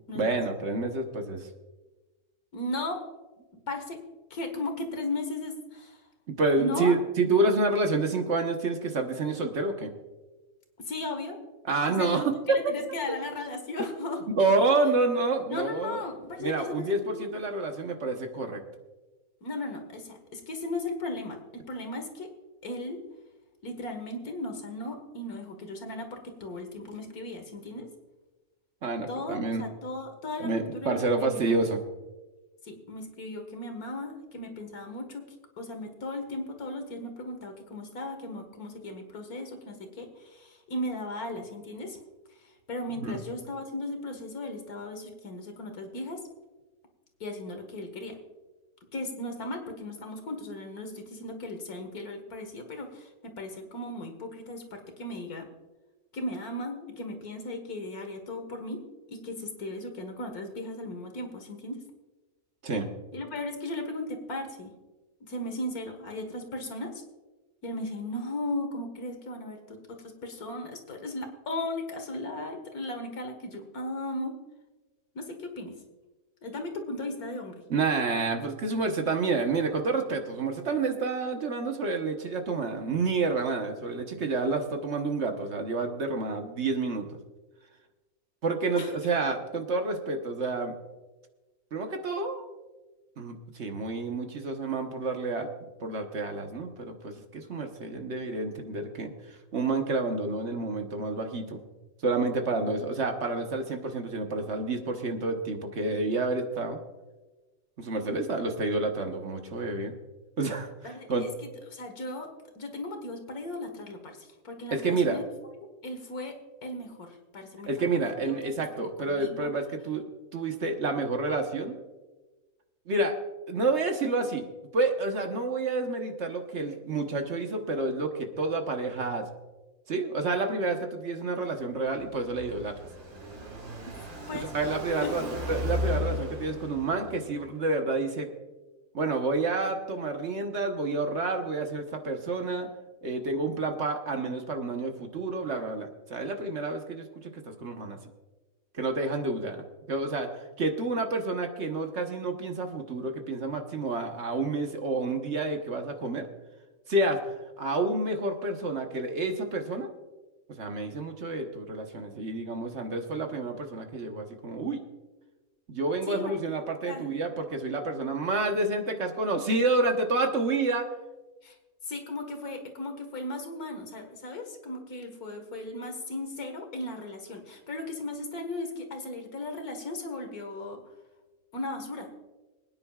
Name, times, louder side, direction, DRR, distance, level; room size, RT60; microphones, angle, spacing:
voice 1, 0.1-1.5 6.3-9.9 11.6-12.4 14.4-16.0 16.4-18.6 28.8-29.7 30.4-31.8 42.9-43.1 62.6-62.9 77.7-87.1 88.4-90.8 91.7-92.5 93.2-95.5 95.8-99.1 99.5-101.6 102.0-106.8 107.8-109.9 110.4-111.3 114.7-115.2 117.7-120.1 120.3-121.8 122.9-123.2 123.5-124.5 124.7-129.3 129.9-132.8 134.3-138.3 138.9-142.7 143.0-148.0 148.7-150.3 150.6-156.3 156.9-157.2 157.6-159.9 160.6-164.8 165.7-170.9, right 3 dB, 55° right, 4 dB, 1.3 m, -29 dB
voice 2, 2.5-3.0 3.7-4.0 4.3-6.0 6.6-6.9 10.9-11.4 11.9-12.2 12.7-14.5 15.5-17.4 19.4-22.3 22.6-23.0 23.6-27.9 29.1-31.6 32.6-35.2 35.6-42.0 42.7-46.2 47.2-48.2 48.9-55.5 56.1-58.8 59.1-61.8 63.1-64.7 65.2-66.9 67.6-69.8 70.2-74.4 75.2-75.7 76.4-77.6 88.8-88.9 110.8-112.3 112.6-115.2 115.8-116.3 116.6-118.3 118.7-119.5 133.9-134.0 134.3-134.5 134.9-135.1 166.1-166.4 166.9-167.1 171.4-171.6 171.9-180.8 181.5-182.1, left 1 dB, 85° left, 5 dB, 2.0 m, -36 dB
Car passing by, 131.9-137.4, left 1 dB, 80° right, 2.5 m, -35 dB
25.0 x 9.5 x 2.4 m, 1.2 s
omnidirectional pair, 1.5 m